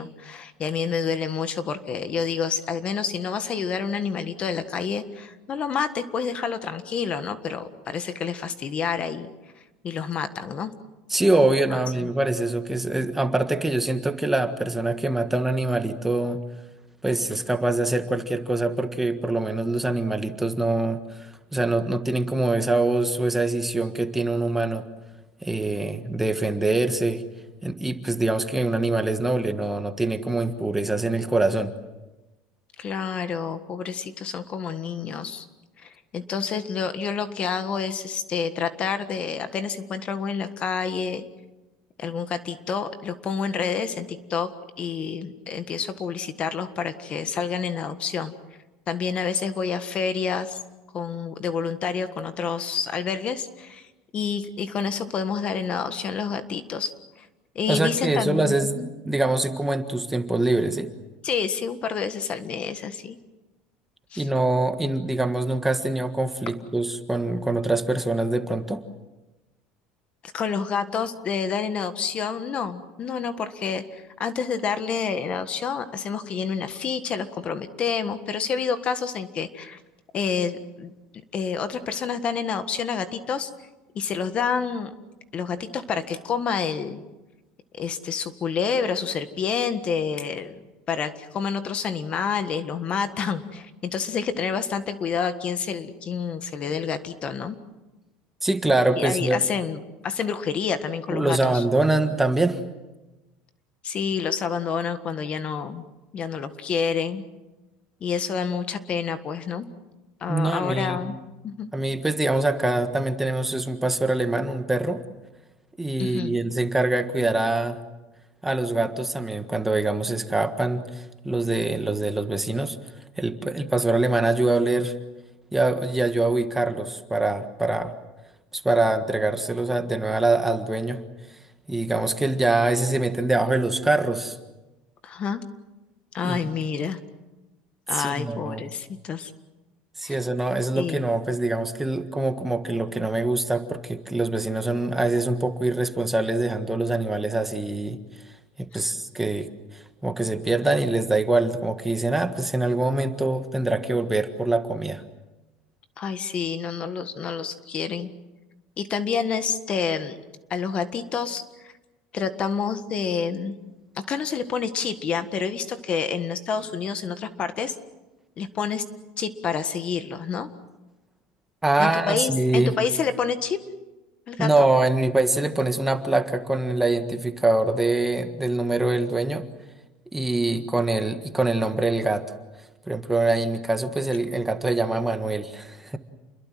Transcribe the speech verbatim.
Y a mí me duele mucho porque yo digo, s al menos si no vas a ayudar a un animalito de la calle, no lo mates, pues déjalo tranquilo, ¿no? Pero parece que les fastidiara y y los matan, ¿no? Sí, obvio, no, a mí me parece eso que es, es- aparte que yo siento que la persona que mata a un animalito, pues es capaz de hacer cualquier cosa porque por lo menos los animalitos no, o sea, no, no tienen como esa voz o esa decisión que tiene un humano eh, de defenderse. En- Y pues digamos que un animal es noble, no, no tiene como impurezas en el corazón. Claro, pobrecitos, son como niños. Entonces, lo yo lo que hago es, este, tratar de apenas encuentro algo en la calle, algún gatito, los pongo en redes, en TikTok, y empiezo a publicitarlos para que salgan en adopción. También a veces voy a ferias con de voluntario con otros albergues y y con eso podemos dar en adopción los gatitos. O Y sea dicen que eso lo también haces, digamos, así como en tus tiempos libres, ¿sí? sí, sí, un par de veces al mes, así. Y no, y digamos, nunca has tenido conflictos con, con otras personas de pronto. Con los gatos de dar en adopción, no, no, no, porque antes de darle en adopción hacemos que llene una ficha, los comprometemos, pero sí ha habido casos en que eh, eh, otras personas dan en adopción a gatitos y se los dan los gatitos para que coma el, este, su culebra, su serpiente, para que coman otros animales, los matan. Entonces hay que tener bastante cuidado a quién se, quién se le dé el gatito, ¿no? Sí, claro, Y pues ahí hacen, hacen brujería también con los los gatos. abandonan también. Sí, los abandonan cuando ya no, ya no los quieren. Y eso da mucha pena, pues, ¿no? Ah, No, a ahora, mí, ujú, a mí, pues digamos, acá también tenemos es un pastor alemán, un perro, ujú. y él se encarga de cuidar a, a los gatos también cuando, digamos, escapan los de los de los vecinos. El, el pastor alemán ayuda a oler y, a- y ayuda a ubicarlos para, para, pues, para entregárselos a- de nuevo a la- al dueño. Y digamos que él ya a veces se meten debajo de los carros. Ajá. Ay, Y mira. sí, Ay, no. pobrecitos. Sí, eso no, eso es lo que Sí. no, pues digamos que el- como, como que lo que no me gusta, porque los vecinos son a veces un poco irresponsables dejando a los animales así, eh, pues que como que se pierdan y les da igual, como que dicen, ah, pues en algún momento tendrá que volver por la comida. Ay, sí, no, no los, no los quieren. Y también, este, a los gatitos tratamos de, acá no se le pone chip ya, pero he visto que en Estados Unidos, en otras partes, les pones chip para seguirlos, ¿no? ¿En tu Ah, país, en tu país sí. se le pone chip al gato? No, en mi país se le pones una placa con el identificador de, del número del dueño y con el, y con el nombre del gato. Por ejemplo, ahí en mi caso, pues el, el gato se llama Manuel.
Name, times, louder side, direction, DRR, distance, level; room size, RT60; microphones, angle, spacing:
voice 1, 0.0-9.3 9.8-10.7 11.7-12.1 32.8-35.4 35.8-41.2 42.0-44.5 44.8-48.3 48.9-50.6 50.9-53.9 54.1-56.9 57.2-57.3 57.5-58.9 61.2-63.2 64.1-64.3 70.3-79.8 80.1-80.9 81.3-83.5 83.9-84.9 85.3-87.0 87.7-90.5 90.9-97.6 99.0-101.6 103.8-105.8 106.1-107.2 108.0-109.7 110.2-111.2 111.4-111.7 116.0-116.3 135.0-135.4 136.1-137.0 137.9-139.3 140.0-140.2 140.7-141.1 148.7-148.8 156.0-158.1 158.8-160.2 160.5-161.7 162.1-163.6 164.1-167.7 168.4-168.8 169.2-170.5 171.8-173.6 174.3-174.7, left 6 dB, 35° left, 10 dB, 1.6 m, -28 dB
voice 2, 11.1-16.4 17.0-24.8 25.4-27.2 27.6-31.7 57.7-60.9 64.2-68.8 98.4-99.4 101.1-102.6 110.3-111.0 111.7-115.0 115.8-117.8 118.4-122.8 123.2-124.9 125.5-127.9 128.5-131.0 131.7-134.4 136.2-136.4 137.9-138.6 140.0-148.0 148.6-149.5 150.0-155.0 171.6-172.7 174.4-179.4 180.1-182.3 182.9-186.0, right 2 dB, 5° right, 7 dB, 1.5 m, -24 dB
29.5 x 22.0 x 7.7 m, 1.1 s
cardioid pair, 140°, 4 cm